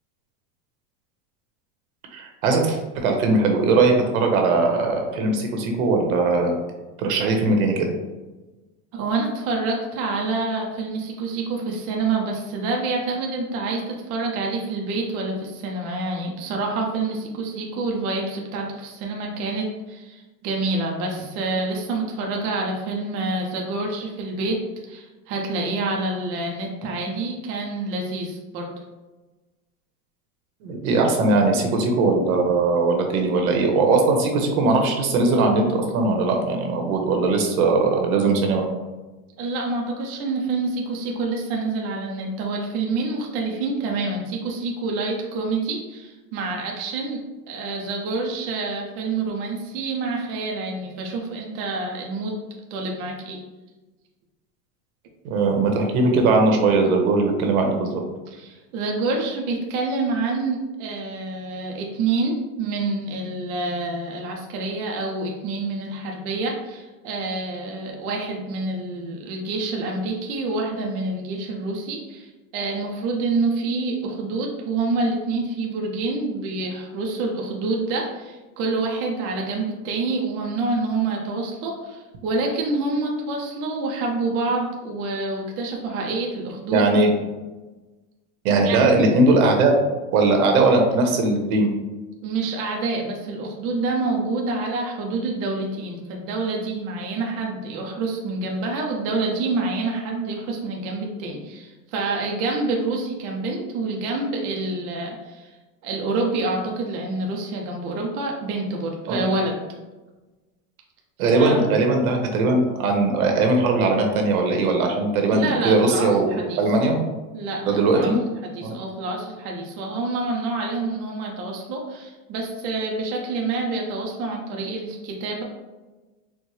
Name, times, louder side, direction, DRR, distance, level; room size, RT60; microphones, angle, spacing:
voice 1, 2.1-6.6 7.0-7.9 30.6-38.6 55.2-57.9 86.7-87.1 88.4-89.8 90.1-91.7 109.1-109.2 111.2-117.0 117.6-118.2 118.6-118.7, right 3 dB, 75° right, 2 dB, 1.0 m, -20 dB
voice 2, 8.9-24.6 24.9-28.7 39.4-47.2 47.5-52.4 52.7-53.4 58.3-72.3 72.5-86.9 88.6-89.1 92.2-105.5 105.8-109.5 111.2-111.6 115.3-116.6 117.3-118.1 118.4-125.4, right 3 dB, 30° right, 0 dB, 0.4 m, -27 dB
4.4 x 2.1 x 3.1 m, 1.2 s
supercardioid pair, 150°, 43 cm